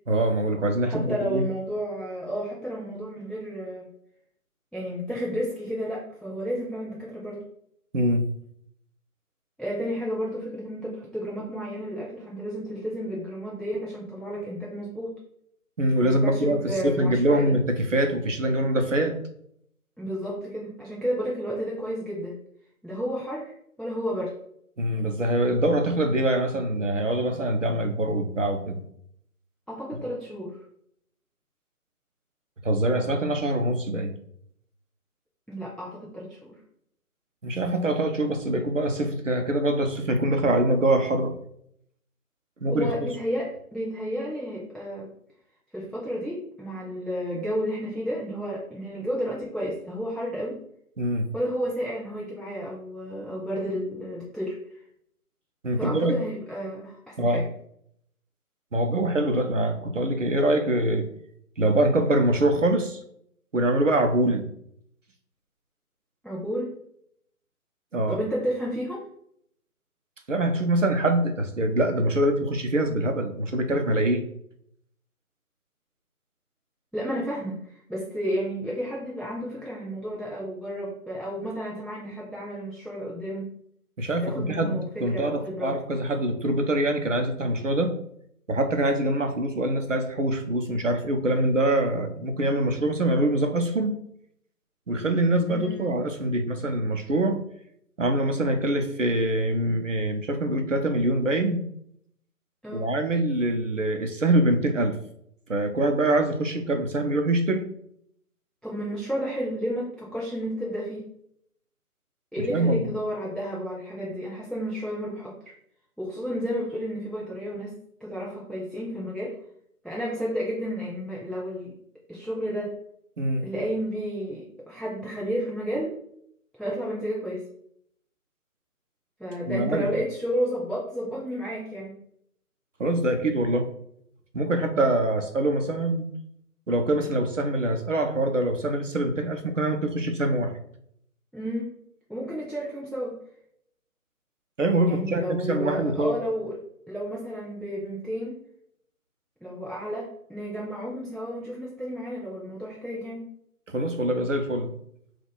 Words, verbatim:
اه، ما بقولك عايزين نحسب حتى لو برضه. الموضوع اه حتى لو الموضوع من غير يعني متاخد ريسك كده، لا فهو لازم فعلا الدكاترة برضو. امم. آه تاني حاجة برضو فكرة ان انت بتحط جرامات معينة للأكل، فانت لازم تلتزم بالجرامات ديت عشان تطلع لك انتاج مظبوط. أمم، ما ولازم برضه ينفعش بقى في ب- الصيف نجيب لهم بعشوائي. التكييفات وفي الشتاء نجيب لهم دفايات. بالظبط كده، عشان كده بقولك الوقت ده كويس جدا، لا هو حر ولا هو برد. امم، بس هي- الدورة هتاخد قد ايه بقى؟ مثلا هيقعدوا مثلا قد ايه عم يكبروا ويتباعوا كده؟ اعتقد ثلاث شهور. بتهزري؟ انا سمعت انها شهر ونص باين. لا اعتقد ثلاث شهور. مش عارف، حتى لو ثلاث شهور بس بيكون بقى الصيف كده كده برضه، الصيف هيكون داخل علينا، الجو حر، ممكن هو يخلص. بيتهيأ بيتهيألي هيبقى في الفترة دي مع الجو اللي احنا فيه ده، اللي هو ان الجو دلوقتي كويس، لا هو حر قوي امم. ولا هو ساقع ان هو يجيب عيا او او برد لل- للطير. أمم، طب ايه فاعتقد رايك؟ هيبقى احسن اه، حاجة. ما هو الجو حلو دلوقتي. معاك كنت اقول لك ايه، إيه رايك إيه، لو بقى نكبر المشروع خالص ونعمله بقى عجول. عجول؟ طب اه. انت بتفهم فيهم؟ لا، ما هتشوف مثلا حد أصل- لا، ده المشروع دلوقتي بيخش فيه ناس بالهبل، المشروع بيتكلف ملايين. لا ما انا فاهمه، بس يعني بيبقى في حد بيبقى عنده فكره عن الموضوع ده او جرب، او مثلا سمع ان حد عمل المشروع ده قدامه مش عارف، كان فياخد في حد، منه كنت فكره او اعرف خبره. اعرف كذا حد دكتور بيطري يعني كان عايز يفتح المشروع ده، وحتى كان عايز يجمع فلوس، وقال الناس اللي عايز تحوش فلوس ومش عارف ايه والكلام من ده، ممكن يعمل مشروع مثلا، يعمل نظام اسهم، ويخلي الناس بقى تدخل على امم. الاسهم دي. مثلا المشروع عامله مثلا هيكلف آه، م- آه، مش عارف، كان بيقول ثلاثة مليون باين، اه. وعامل ال- السهم ب مئتين ألف، فكل واحد بقى عايز يخش بكام سهم يروح يشتري. طب ما المشروع ده حلو، ليه ما تفكرش ان انت تبدا فيه؟ ايه مش اللي عارف يخليك والله. تدور على الذهب وعلى الحاجات دي؟ انا حاسه ان المشروع ده مربح اكتر، وخصوصا زي ما بتقولي ان في بيطريه وناس تعرفها كويسين في المجال. فانا بصدق جدا ان لو ال- الشغل ده مم. اللي قايم بيه حد خبير في المجال هيطلع بنتيجه كويسه. فده انا انت لو عارف. لقيت شغل وظبطت ظبطني معاك يعني. خلاص ده اكيد والله. ممكن حتى اساله مثلا، ولو كان مثلا لو السهم اللي هساله على الحوار ده لو السهم لسه ب مئتين ألف، ممكن انا وانت نخش بسهم واحد. امم. وممكن نتشارك فيهم سوا. ايوه، المهم نخش يعني احنا بسهم لو واحد اه وخلاص. لو لو مثلا ب ميتين، لو هو اعلى نجمعوهم سوا ونشوف ناس تاني معانا لو الموضوع احتاج يعني. خلاص والله، يبقى زي الفل.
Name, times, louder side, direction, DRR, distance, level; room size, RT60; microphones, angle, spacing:
voice 1, 0.1-1.4 7.9-8.3 15.8-19.2 24.8-28.8 29.9-30.0 32.6-34.1 37.4-41.3 42.6-42.9 51.0-51.3 55.6-56.2 57.2-57.5 58.7-61.1 61.6-63.0 63.5-64.5 67.9-68.2 70.3-74.3 84.0-87.9 88.5-94.0 94.9-97.4 98.0-101.6 102.7-105.0 105.5-107.7 112.5-112.9 123.2-123.5 129.5-129.9 132.8-133.7 134.3-136.1 136.7-140.5 144.6-146.2 153.7-154.7, right 1 dB, 55° right, 5 dB, 0.6 m, -24 dB
voice 2, 0.9-3.9 4.7-7.4 9.6-15.2 16.0-17.6 20.0-22.4 22.8-24.3 29.7-30.6 35.5-36.6 42.7-45.1 45.7-50.6 51.3-54.6 55.8-57.4 66.2-66.7 68.1-69.0 76.9-83.5 84.2-85.8 95.5-96.0 102.6-102.9 108.6-111.1 112.3-115.5 116.0-119.4 119.8-121.8 122.1-122.8 123.4-126.0 126.6-127.5 129.2-132.0 141.3-141.7 142.1-143.2 144.9-148.4 149.4-153.3, equal, ahead, -6 dB, 0.4 m, -32 dB
3.9 x 2.4 x 3.9 m, 0.71 s
figure-of-eight pair, 180°, 45 cm